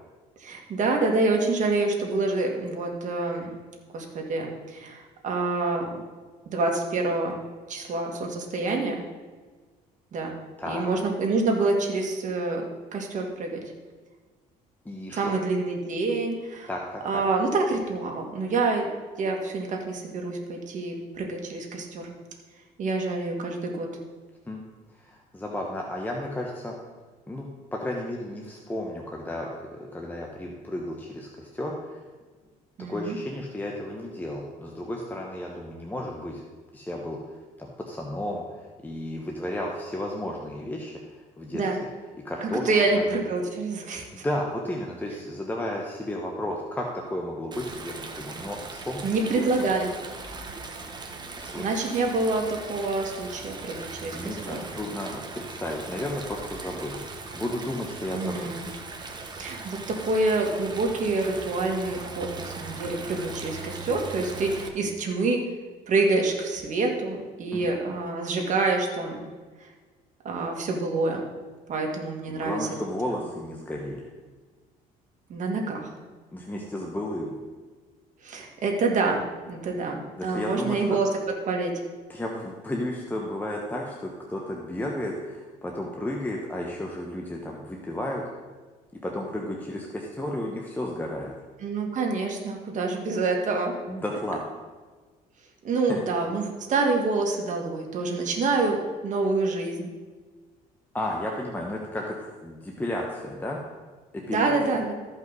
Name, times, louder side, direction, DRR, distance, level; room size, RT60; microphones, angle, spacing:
voice 1, 0.4-3.6 3.9-6.0 6.5-7.4 7.7-9.0 10.1-10.4 10.7-13.6 15.1-16.7 17.0-18.9 19.2-22.1 22.8-23.9 32.8-33.2 41.5-41.8 42.4-44.2 49.0-49.9 51.6-54.6 58.1-58.7 59.4-65.4 65.9-69.2 69.6-69.7 70.2-71.3 71.7-72.6 75.3-75.9 78.2-81.1 81.4-81.8 91.6-93.7 95.6-99.9 104.3-104.9, right 3 dB, 50° right, 1 dB, 2.0 m, -27 dB
voice 2, 14.8-15.2 16.7-17.2 24.5-24.6 24.9-26.8 27.3-32.0 32.9-36.4 36.7-37.2 37.6-41.0 41.4-41.9 42.2-42.7 42.9-43.1 44.1-49.1 49.3-49.5 51.4-51.8 54.1-57.0 57.3-58.6 67.5-67.7 72.3-74.1 76.3-77.3 80.2-81.0 82.1-88.2 89.0-91.3 93.9-94.4 95.9-96.0 100.9-103.6 104.1-104.6, left 1 dB, 10° left, -1 dB, 1.2 m, -33 dB
Stream, 47.5-64.7, right 3 dB, 25° right, 1.3 m, -39 dB
14.0 x 5.4 x 4.1 m, 1.4 s
supercardioid pair, 90°, 17 cm